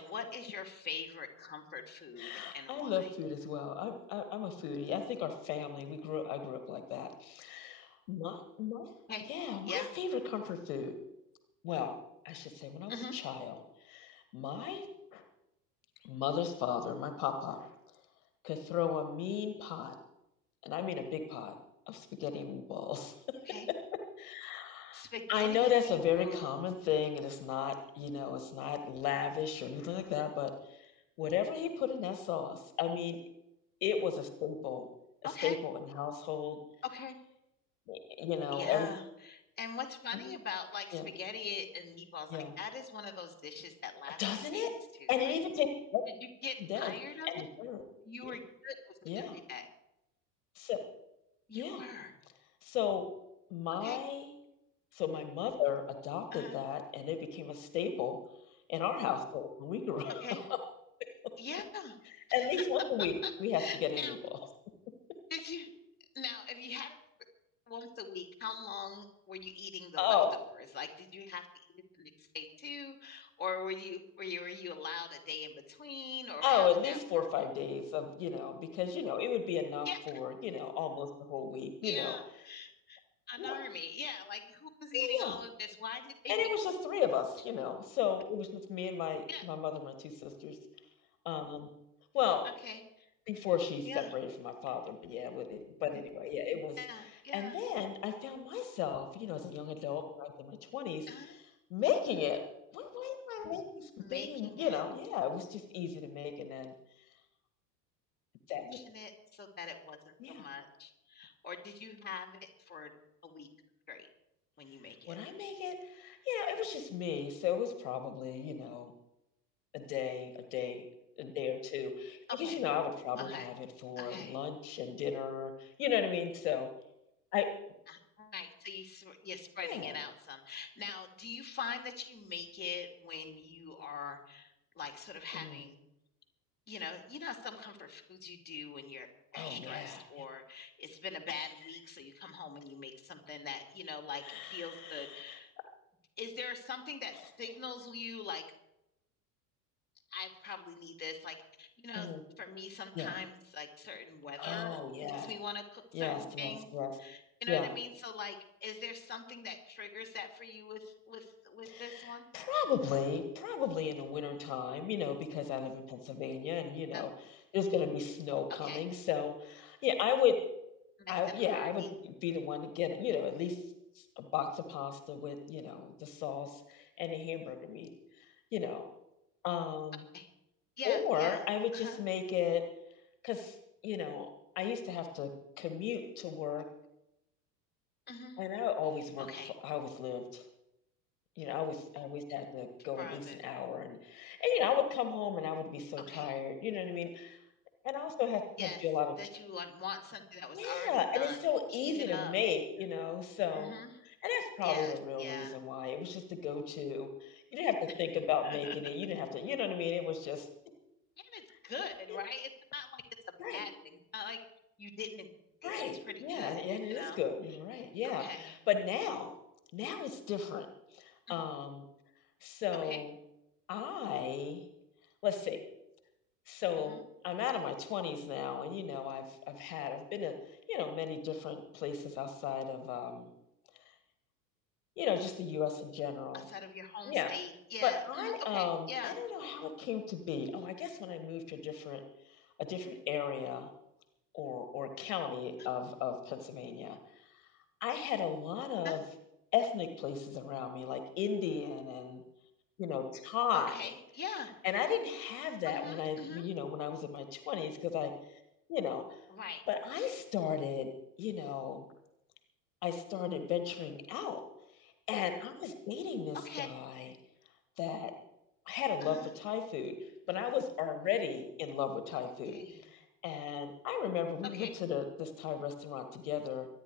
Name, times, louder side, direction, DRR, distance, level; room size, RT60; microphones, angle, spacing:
voice 1, 0.0-3.1 9.1-9.3 9.6-9.9 12.9-13.2 23.4-23.7 24.9-26.6 35.2-35.6 36.8-37.2 38.5-44.7 45.0-45.4 46.1-47.4 48.0-48.8 49.0-49.7 51.5-52.1 53.8-54.0 56.3-56.6 60.2-60.4 61.4-62.0 62.4-62.6 63.2-63.3 63.6-64.2 65.3-65.7 66.1-67.0 67.7-70.4 70.7-77.3 79.8-80.0 81.8-83.0 83.3-86.4 89.3-89.4 92.4-93.1 93.8-94.1 96.8-97.6 101.1-101.4 104.0-104.8 108.7-112.9 113.2-113.5 113.9-114.1 114.6-115.2 122.3-122.6 123.2-123.5 124.0-124.4 127.9-135.8 136.7-139.1 139.3-145.5 146.2-148.4 150.1-152.1 152.4-156.7 157.0-162.3 166.9-167.1 168.5-168.9 171.0-172.0 180.1-180.3 180.8-181.4 181.7-182.0 188.1-188.4 189.2-189.5 193.0-193.6 196.0-196.3 198.6-198.8 199.2-202.3 203.5-203.9 204.6-205.6 208.4-208.8 211.2-214.4 214.8-215.3 215.6-216.6 216.9-217.2 218.0-218.6 222.8-223.0 226.8-227.0 236.3-239.1 248.8-249.0 253.5-254.5 255.6-256.5 259.3-259.6 266.4-266.7 269.0-269.3 272.4-272.8 274.4-274.7, left 7 dB, 20° left, 3 dB, 2.8 m, -43 dB
voice 2, 2.2-8.9 9.3-10.9 11.6-11.9 12.3-13.6 13.8-14.9 15.1-15.2 16.0-17.7 18.4-19.9 20.6-21.5 21.9-23.4 23.7-23.8 24.2-25.0 25.3-30.9 31.2-33.2 33.8-34.9 35.4-36.6 37.9-38.9 40.1-40.3 40.9-41.1 42.3-42.5 44.2-44.7 45.1-45.7 45.9-46.0 46.7-46.9 47.3-47.8 48.2-48.4 49.1-49.4 50.6-50.8 51.5-51.8 52.6-53.1 53.5-54.3 54.9-58.2 58.7-60.2 61.0-61.1 62.3-64.2 70.0-70.3 76.4-82.2 83.4-83.6 84.9-85.3 86.3-90.6 91.3-91.7 92.1-92.5 93.3-96.8 97.3-101.1 101.7-102.4 102.7-106.7 108.5-108.8 110.2-110.5 115.1-118.9 119.7-120.9 121.2-126.7 127.3-127.5 129.6-130.0 135.3-135.6 139.3-140.2 141.3-141.4 144.2-145.4 152.0-152.2 153.0-153.1 154.4-155.3 155.9-156.9 157.5-157.7 161.7-167.1 167.5-170.4 171.1-173.6 174.0-177.9 178.5-178.9 179.4-180.0 180.8-182.6 183.2-183.6 183.8-184.3 184.6-185.3 185.6-186.6 188.4-189.3 189.6-190.4 191.4-197.4 197.8-199.1 200.5-203.7 204.1-210.5 213.4-213.6 215.6-219.3 219.7-220.7 220.9-221.8 222.4-223.1 223.7-224.6 225.2-225.6 226.5-227.0 227.2-233.3 235.0-236.4 237.0-237.3 237.8-242.0 242.7-243.7 244.3-247.2 247.8-249.0 249.5-252.2 252.8-253.9 254.6-258.1 258.7-259.2 259.7-260.9 261.2-261.8 262.8-264.4 264.8-267.1 267.8-268.1 268.7-276.7, left 9 dB, 55° left, 8 dB, 1.8 m, -35 dB
24.0 x 10.0 x 4.7 m, 0.83 s
figure-of-eight pair, 80°, 50 cm